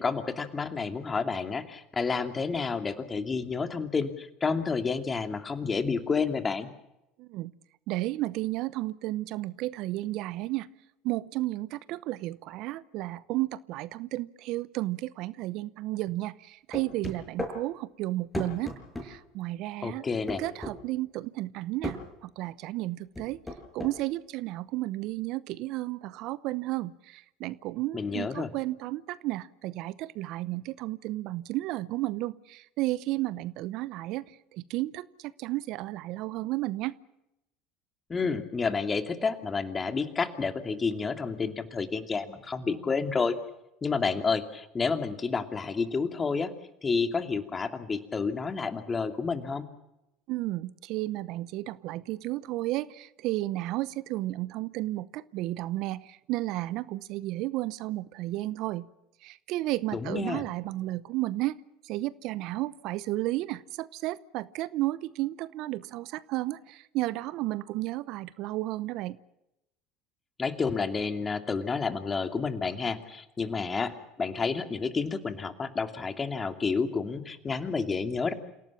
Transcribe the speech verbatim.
Có một cái thắc mắc này muốn hỏi bạn á, là làm thế nào để có thể ghi nhớ thông tin trong thời gian dài mà không dễ bị quên vậy bạn? Ừm, để mà ghi nhớ thông tin trong một cái thời gian dài á nha, một trong những cách rất là hiệu quả á là ôn tập lại thông tin theo từng cái khoảng thời gian tăng dần nha, thay vì là bạn cố học dồn một lần á. Ngoài ra á, Ok nè, kết hợp liên tưởng hình ảnh nè, hoặc là trải nghiệm thực tế cũng sẽ giúp cho não của mình ghi nhớ kỹ hơn và khó quên hơn. Bạn cũng mình đừng nhớ có rồi. quên tóm tắt nè và giải thích lại những cái thông tin bằng chính lời của mình luôn. Vì khi mà bạn tự nói lại á, thì kiến thức chắc chắn sẽ ở lại lâu hơn với mình nhé. Ừm, nhờ bạn giải thích á, mà mình đã biết cách để có thể ghi nhớ thông tin trong thời gian dài mà không bị quên rồi. Nhưng mà bạn ơi, nếu mà mình chỉ đọc lại ghi chú thôi á, thì có hiệu quả bằng việc tự nói lại bằng lời của mình không? Ừm, khi mà bạn chỉ đọc lại ghi chú thôi ấy, thì não sẽ thường nhận thông tin một cách bị động nè, nên là nó cũng sẽ dễ quên sau một thời gian thôi. Cái việc mà Đúng tự nói nha, lại bằng lời của mình á, sẽ giúp cho não phải xử lý nè, sắp xếp và kết nối cái kiến thức nó được sâu sắc hơn á. Nhờ đó mà mình cũng nhớ bài được lâu hơn đó bạn. nói chung là nên à, tự nói lại bằng lời của mình bạn ha. Nhưng mà á, bạn thấy đó, những cái kiến thức mình học á, đâu phải cái nào kiểu cũng ngắn và dễ nhớ đâu.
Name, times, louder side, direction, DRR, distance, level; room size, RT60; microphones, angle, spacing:
voice 1, 0.0-6.7 19.8-20.4 27.9-28.5 38.1-43.4 43.8-46.5 46.8-49.7 59.9-60.4 70.4-78.3, left 4 dB, 25° left, 8 dB, 2.7 m, -30 dB
voice 2, 7.2-7.5 7.9-10.7 11.0-18.7 19.0-20.0 20.4-23.4 23.7-34.2 34.5-36.9 50.3-58.9 59.2-61.6 61.8-69.2, right 17 dB, 60° right, 20 dB, 0.8 m, -33 dB
sound 1, 16.7-17.6 18.3-19.1 20.3-20.8 21.8-22.0 23.1-23.9, left 1 dB, 10° left, 7.5 m, -35 dB
28.0 x 17.5 x 7.3 m, 0.88 s
hypercardioid pair, 75°, 0 cm